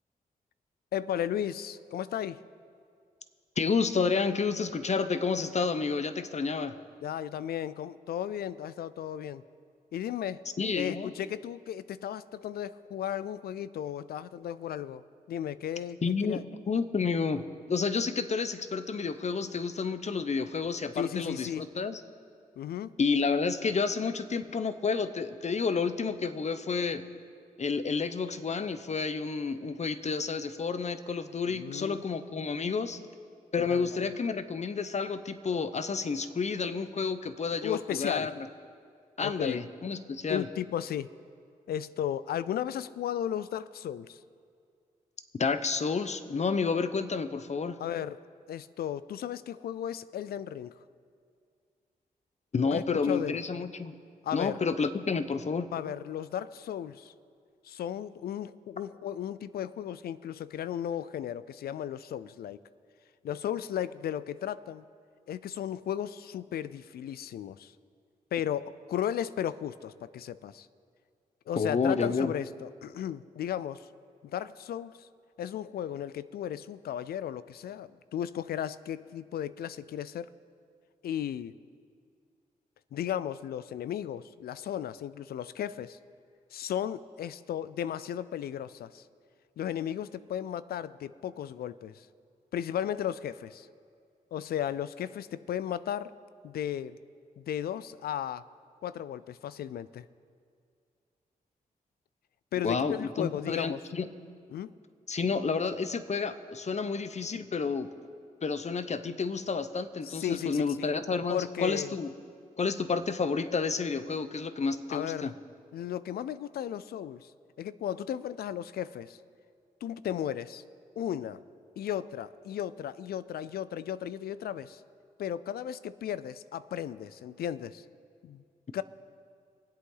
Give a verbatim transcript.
Épale, Luis, ¿cómo está ahí? Qué gusto, Adrián, qué gusto escucharte. ¿Cómo has estado, amigo? Ya te extrañaba. Ya, yo también, ¿cómo- ¿todo bien? ¿Ha estado todo bien? Y dime, eh, Sí, escuché que tú que te estabas tratando de jugar algún jueguito o estabas tratando de jugar algo. Dime, ¿qué, qué querías? sí, justo, amigo. O sea, yo sé que tú eres experto en videojuegos, te gustan mucho los videojuegos y Sí, sí, aparte sí, los sí. disfrutas. Y Ujú. la verdad es que yo hace mucho tiempo no juego. Te, te digo, lo último que jugué fue el, el Xbox One y fue ahí un, un jueguito, ya sabes, de Fortnite, Call of Duty, solo Mm, como, como amigos. Pero me ya, ya, gustaría que me ya. recomiendes algo tipo Assassin's Creed, algún juego que pueda Un yo especial. jugar. Ok. Ándale, un Un especial. tipo así. Esto, ¿alguna vez has jugado los Dark Souls? Dark Souls. No, amigo, a ver, cuéntame, por favor. A ver, esto, ¿tú sabes qué juego es Elden Ring? ¿O has No, pero me escuchado de interesa él? mucho. A No, pero ver. platícame, por A favor. ver, los Dark Souls son un, un jue- un tipo de juegos que incluso crearon un nuevo género que se llaman los Souls-like. Los Souls-like de lo que tratan es que son juegos súper dificilísimos, pero crueles pero justos, para que sepas. O sea, Oh, ya tratan sobre veo. esto. Digamos, Dark Souls es un juego en el que tú eres un caballero o lo que sea. Tú escogerás qué tipo de clase quieres ser y digamos, los enemigos, las zonas, incluso los jefes, son esto demasiado peligrosas. Los enemigos te pueden matar de pocos golpes, principalmente los jefes. O sea, los jefes te pueden matar de, de dos a cuatro golpes fácilmente. Pero ¿de qué trata Wow. el Entonces, juego? Adrián, Digamos. sí, ¿Mm? sí, no, la verdad, ese juega suena muy difícil, pero, pero suena que a ti te gusta bastante. Sí, Entonces, sí, pues me sí, gustaría sí. saber más, ¿cuál es tu, Porque cuál es tu parte favorita de ese videojuego? ¿Qué es lo que más te a gusta? ver, lo que más me gusta de los Souls es que cuando tú te enfrentas a los jefes, tú te mueres una y otra y otra y otra y otra y otra y otra y otra vez. Pero cada vez que pierdes, aprendes, ¿entiendes?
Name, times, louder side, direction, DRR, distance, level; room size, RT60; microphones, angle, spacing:
voice 1, 0.9-2.4 7.0-9.4 9.9-10.4 10.8-15.0 15.3-16.4 20.9-21.6 22.6-22.9 31.5-32.0 33.7-34.1 37.6-38.3 39.2-39.6 40.3-41.1 41.7-44.2 47.8-48.2 48.5-50.7 52.7-53.4 54.2-54.6 55.7-57.1 57.6-62.6 63.2-64.8 65.3-67.7 68.3-70.7 71.5-73.9 74.2-75.1 75.4-80.3 81.0-81.5 82.9-86.0 86.5-89.0 89.6-92.1 92.5-93.7 94.3-96.1 96.4-97.0 97.4-98.4 98.8-100.1 102.5-103.8 104.5-104.7 110.1-110.9 111.3-111.9 114.9-115.3 115.7-117.3 117.6-119.2 119.8-120.6 121.0-121.4 121.8-124.8 125.2-127.8 128.2-128.4 128.7-128.8, left 10 dB, 80° left, 17 dB, 0.4 m, -35 dB
voice 2, 3.6-6.8 10.6-11.1 16.0-22.0 23.0-27.0 27.6-33.0 33.5-38.5 39.2-40.5 45.4-47.8 52.5-54.0 54.3-55.7 71.6-72.3 102.6-104.1 105.1-107.9 108.4-112.1 112.6-115.3, left 5 dB, 45° left, 12 dB, 0.8 m, -30 dB
25.0 x 8.4 x 3.9 m, 2.3 s
cardioid pair, 50°, 16 cm